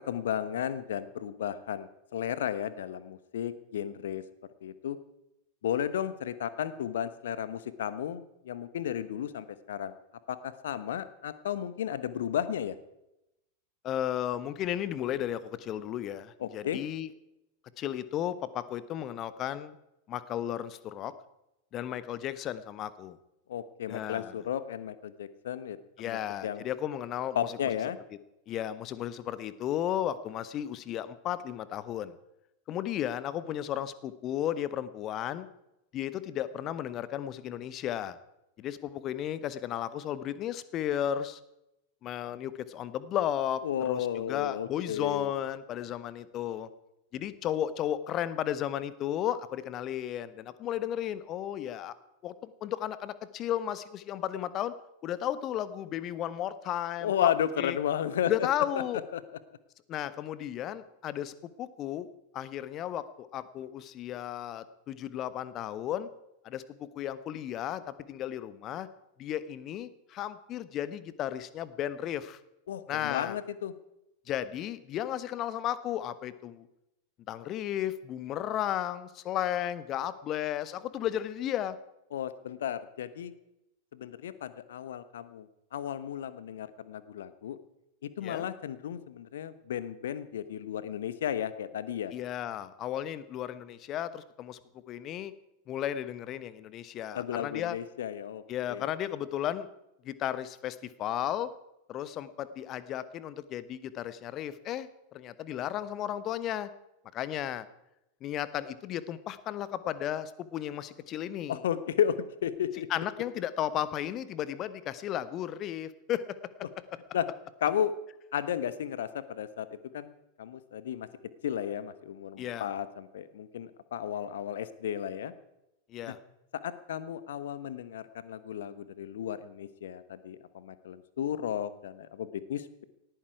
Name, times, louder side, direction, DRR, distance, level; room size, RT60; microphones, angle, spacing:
voice 1, 0.0-4.2 4.6-5.0 5.6-9.9 10.3-12.7 16.4-16.8 23.5-26.6 27.3-28.0 43.6-45.3 57.0-58.3 59.1-59.2 72.7-73.7 82.1-83.3 83.9-87.6 88.0-92.1 97.1-98.4 98.7-98.9 111.5-112.9 117.1-117.3 117.6-117.9 118.3-119.7 119.9-120.1 120.4-121.1 121.4-125.3 126.1-126.2 126.6-132.8, left 9 dB, 60° left, 14 dB, 1.2 m, -33 dB
voice 2, 13.8-17.1 17.8-19.8 20.1-21.1 21.7-23.2 23.9-24.3 26.0-27.6 28.5-32.1 32.7-35.5 35.9-38.2 38.6-41.4 42.0-46.7 47.1-51.9 52.2-54.7 55.0-57.3 57.6-57.8 58.3-59.0 59.9-61.3 61.6-62.1 62.3-66.1 66.4-68.9 69.2-72.4 72.9-73.3 74.3-76.7 77.3-81.8 88.2-88.5 92.1-94.6 94.9-95.3 95.7-97.8 98.5-99.7 100.0-101.5 101.9-106.7 107.1-107.7 108.2-111.6 112.9-116.4 122.4-122.7 125.9-126.2, left 11 dB, 35° left, 15 dB, 1.1 m, -34 dB
19.0 x 14.0 x 4.8 m, 0.88 s
figure-of-eight pair, 90°, 0 cm